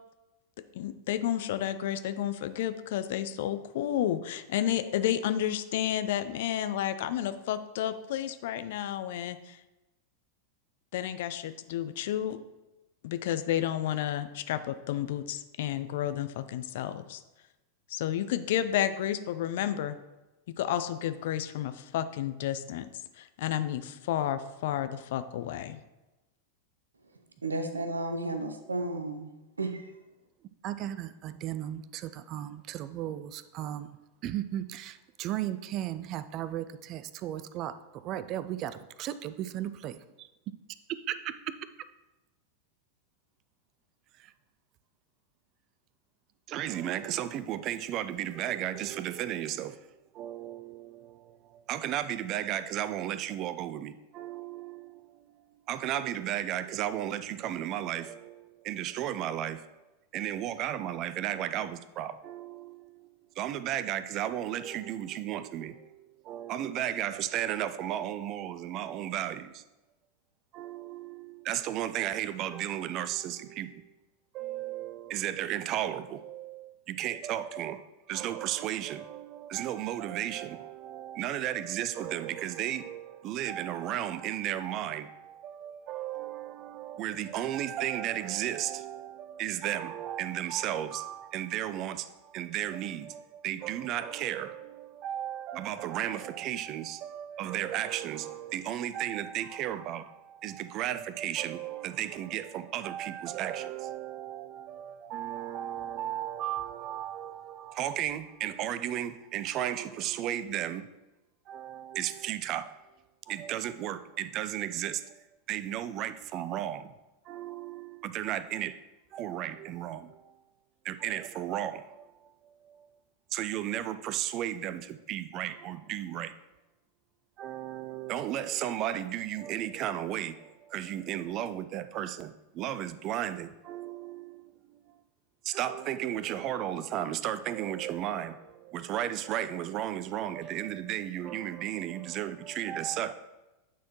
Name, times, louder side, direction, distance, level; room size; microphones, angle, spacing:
voice 1, 0.7-9.6 10.9-12.4 13.0-17.2 17.9-20.0 20.5-22.9 23.2-25.8, left 11 dB, 55° left, 0.4 m, -31 dB
voice 2, 27.4-29.3 29.6-29.8, right 2 dB, 75° right, 0.6 m, -32 dB
voice 3, 30.6-33.9 34.2-40.0 41.1-41.3 44.2-44.3 46.5-49.9 50.1-59.7 60.1-63.1 63.4-69.6 70.5-73.8 74.3-110.8 111.5-112.8 113.3-116.9 117.3-118.8 119.1-120.3 120.8-122.9 123.3-126.4 127.4-135.0 135.4-143.1, right 12 dB, 35° right, 0.3 m, -34 dB
9.0 x 4.2 x 3.1 m
figure-of-eight pair, 90°, 0 cm